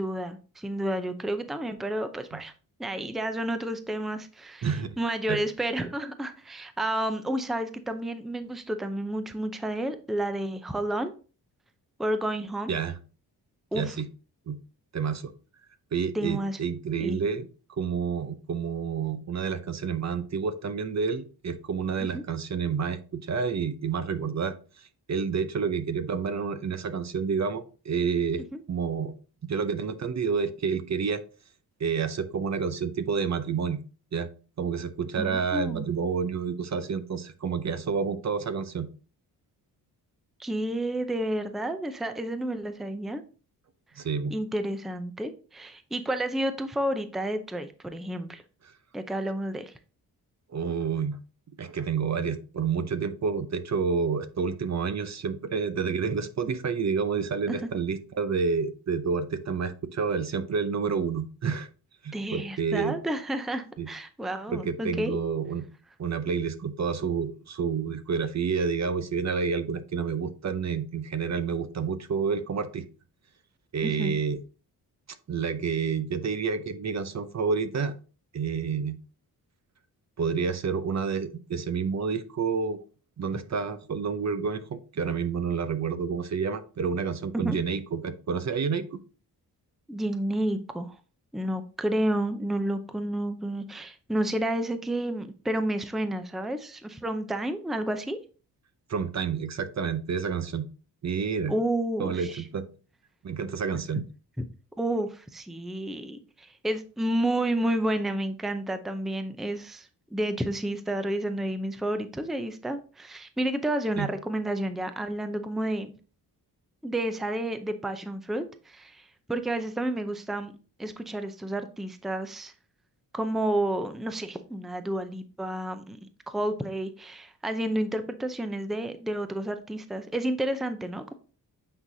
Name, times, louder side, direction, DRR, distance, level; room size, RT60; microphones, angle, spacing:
voice 1, 0.0-2.5 2.8-4.7 5.0-11.1 12.0-12.7 13.7-13.9 16.1-16.6 17.0-17.2 22.0-22.2 28.5-28.6 35.2-35.9 40.4-43.2 44.3-48.4 48.9-49.7 57.5-57.6 62.1-65.2 73.8-74.1 87.3-87.6 89.9-90.9 91.3-98.2 101.5-102.4 104.4-104.5 104.8-115.9 116.8-120.5 120.8-122.5 123.1-131.1, right 1 dB, ahead, 9 dB, 0.5 m, -30 dB
voice 2, 4.6-5.0 5.3-5.4 12.7-13.0 13.7-14.1 14.5-14.6 14.9-15.3 15.9-17.5 17.8-28.4 28.7-29.1 29.5-31.2 31.8-33.8 34.1-34.3 34.6-38.9 44.0-44.3 50.5-51.2 51.6-61.7 62.0-63.0 63.8-63.9 64.5-65.6 66.0-72.8 73.7-74.4 75.3-78.0 78.3-79.0 80.2-82.8 83.2-89.0 98.9-100.7 101.0-101.5 102.0-102.6 103.2-104.0 114.0-114.1, right 6 dB, 45° right, 11 dB, 0.6 m, -29 dB
8.8 x 4.0 x 2.7 m, 0.36 s
cardioid pair, 85°, 39 cm